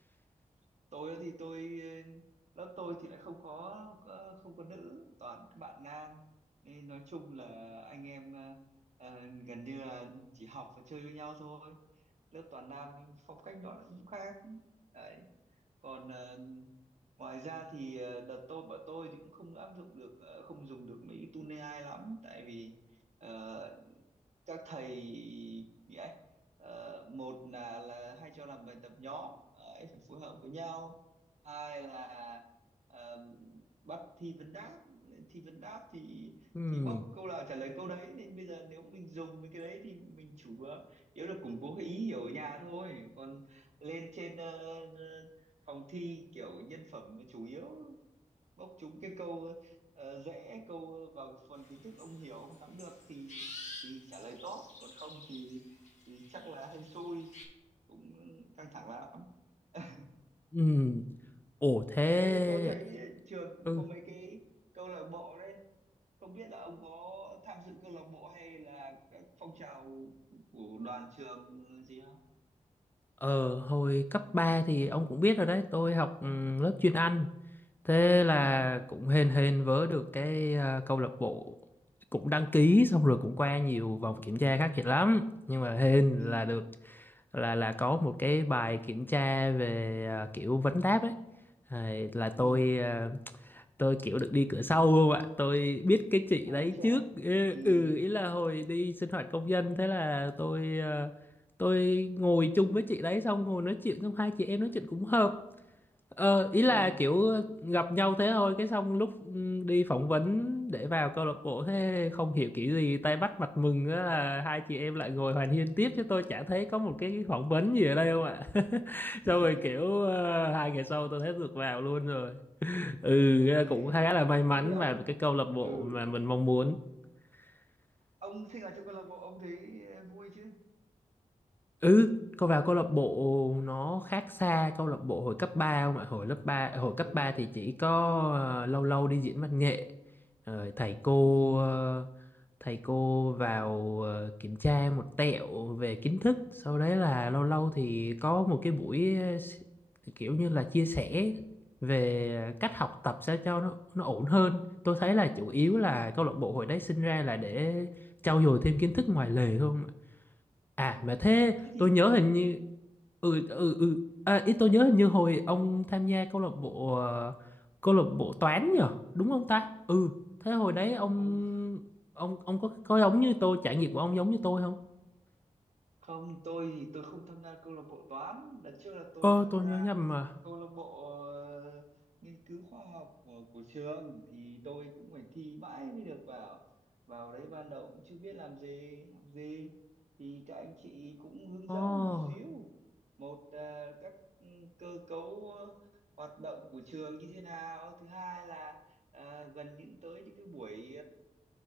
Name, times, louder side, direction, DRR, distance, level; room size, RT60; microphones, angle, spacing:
voice 1, 0.9-2.2 2.5-6.2 6.6-8.6 9.0-11.8 12.3-14.6 14.9-15.3 15.8-16.7 17.2-22.7 23.2-23.9 24.5-26.2 26.6-30.9 31.4-32.4 32.9-36.3 36.7-48.0 48.6-53.4 53.8-55.6 56.1-57.3 57.9-59.3 59.7-60.1 62.1-64.4 64.7-65.6 66.2-72.2 78.4-78.7 86.2-86.5 92.4-92.7 96.5-97.2 97.5-97.9 106.7-107.0 119.2-119.6 123.3-123.9 124.5-125.0 125.6-126.0 128.2-130.6 137.0-137.4 141.2-141.7 155.5-155.9 160.8-161.2 161.6-162.0 171.1-171.6 176.0-179.9 180.4-181.9 182.2-186.6 187.1-189.7 190.2-192.7 193.2-195.7 196.2-201.0, right 3 dB, 60° right, 5 dB, 1.0 m, -46 dB
voice 2, 36.5-37.0 60.5-61.0 61.6-62.7 63.7-63.8 73.2-77.3 77.8-81.4 82.1-86.6 86.9-91.1 91.7-101.1 101.6-105.4 106.2-126.8 131.8-139.9 140.5-142.1 142.6-149.6 150.2-151.4 151.8-157.9 158.2-159.9 160.8-162.6 163.2-167.4 167.8-170.1 170.4-171.8 172.2-174.8 179.2-180.3 191.7-192.3, left 1 dB, 15° left, 10 dB, 0.4 m, -29 dB
sound 1, 51.6-52.1 52.5-55.6 55.8-57.4, left 2 dB, 60° left, 1.6 m, -48 dB
13.0 x 4.8 x 2.5 m, 0.98 s
wide cardioid pair, 60°, 13 cm